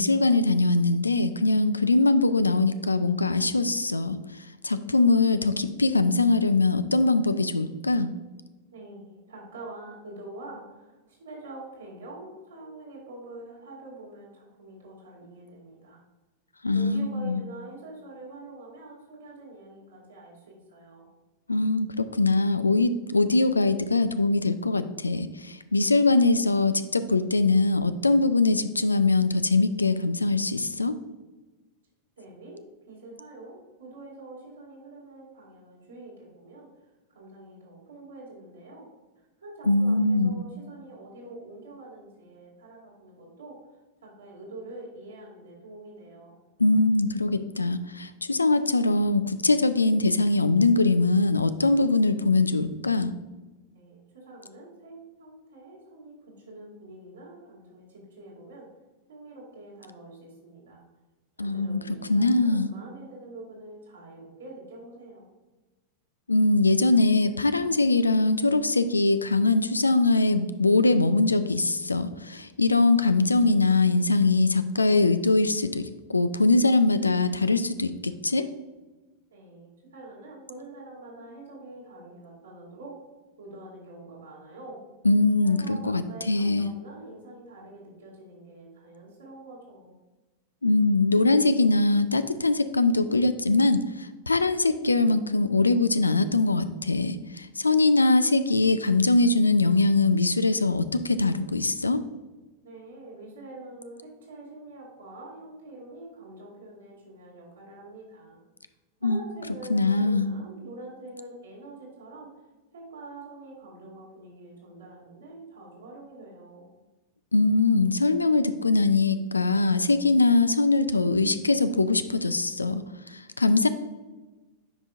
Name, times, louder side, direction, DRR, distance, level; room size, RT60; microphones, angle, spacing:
voice 1, 0.0-8.1 16.6-17.4 21.5-31.0 39.7-40.4 46.6-53.1 61.4-62.7 66.3-78.5 85.0-86.7 90.6-102.0 109.0-109.2 109.7-110.3 117.3-123.7, left 3 dB, 80° left, 12 dB, 0.3 m, -22 dB
voice 2, 8.7-16.0 16.7-21.1 32.2-36.7 37.1-38.9 39.2-43.6 44.0-46.4 53.7-58.7 59.1-60.8 61.4-65.3 79.3-83.0 83.4-84.8 85.4-89.9 102.6-108.4 109.0-112.3 112.7-116.7, right 2 dB, 75° right, -6 dB, 2.1 m, -45 dB
9.6 x 5.1 x 2.5 m, 1.2 s
figure-of-eight pair, 90°, 0 cm